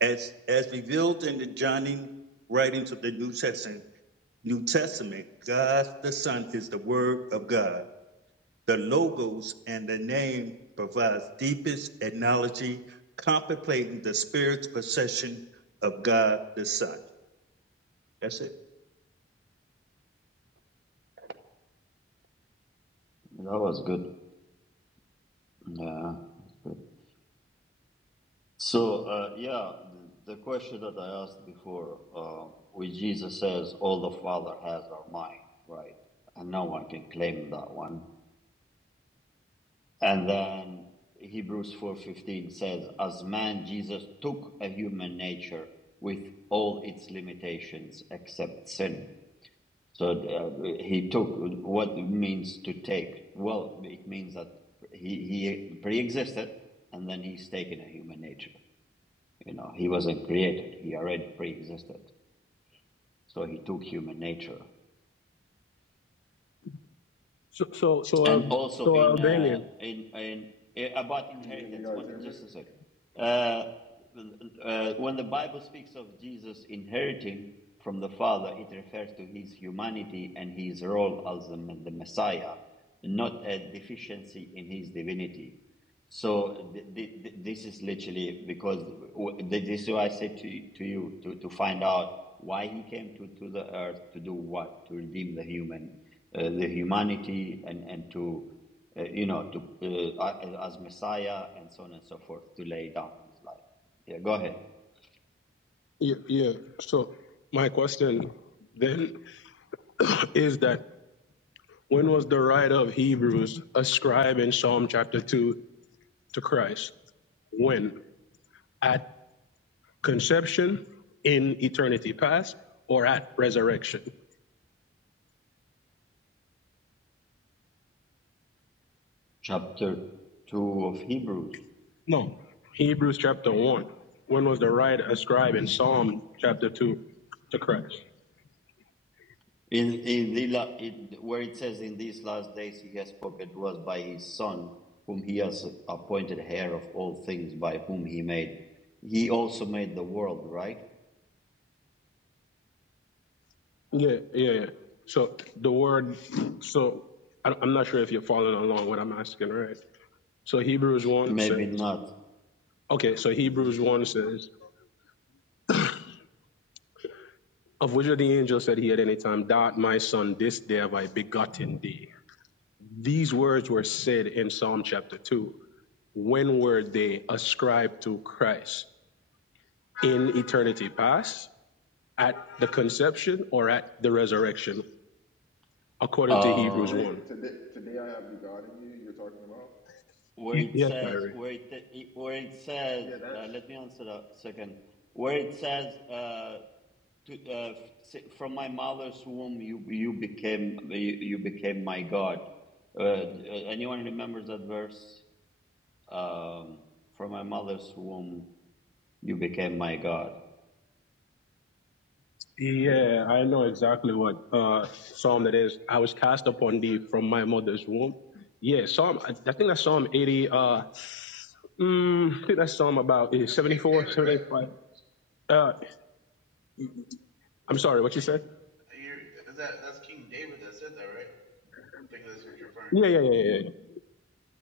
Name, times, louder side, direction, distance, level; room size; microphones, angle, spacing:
voice 1, 0.0-2.1 2.5-3.8 4.4-7.8 8.7-10.5 10.8-12.8 13.2-15.4 15.8-17.0 18.2-18.5, right 3 dB, 65° right, 0.8 m, -28 dB
voice 2, 23.3-24.0 25.6-26.2 26.6-26.8 28.6-35.4 35.7-35.9 36.4-38.0 40.0-40.8 41.2-45.7 46.0-46.2 46.5-49.0 49.9-53.1 53.3-54.5 54.9-56.5 56.9-58.5 59.5-62.0 63.3-64.6 68.2-70.5 70.7-72.0 72.5-72.6 73.1-73.7 74.1-77.5 77.8-82.6 83.0-85.5 86.1-92.1 92.4-95.9 96.3-98.4 99.0-102.0 102.3-103.1 103.4-103.6 104.1-104.5 129.4-130.0 130.5-131.5 139.7-144.7 145.1-148.5 149.0-150.7 161.0-162.0 163.4-163.7 186.3-186.9 190.4-194.7 195.1-196.6 197.3-197.7 198.1-202.4 202.9-205.2 206.1-206.8 207.2-208.4 209.2-210.3, equal, ahead, 1.0 m, -33 dB
voice 3, 67.6-68.5 68.9-69.6 106.0-107.1 107.5-108.3 108.8-109.1 110.0-110.8 111.9-115.6 116.3-116.9 117.5-117.9 118.8-119.0 120.0-120.8 121.2-122.5 122.9-124.0 132.1-132.4 132.7-133.9 134.3-137.0 137.5-138.0 153.9-154.7 155.1-155.3 155.6-157.0 157.4-159.8 160.5-161.7 162.9-164.7 165.7-166.2 167.0-167.3 167.8-172.1 172.8-175.5 176.2-178.8 180.0-181.5 182.2-184.8 186.0-187.2 190.5-191.3 212.6-221.5 221.8-224.7 225.5-225.9 226.8-227.0 227.7-228.4 231.9-232.1 232.9-233.7, left 6 dB, 90° left, 0.4 m, -25 dB
voice 4, 71.4-72.4 186.7-189.7 193.0-193.6, left 1 dB, 20° left, 2.2 m, -40 dB
voice 5, 223.5-224.4 228.9-231.3 232.1-233.1, right 2 dB, 85° right, 2.4 m, -41 dB
12.5 x 12.0 x 8.7 m
head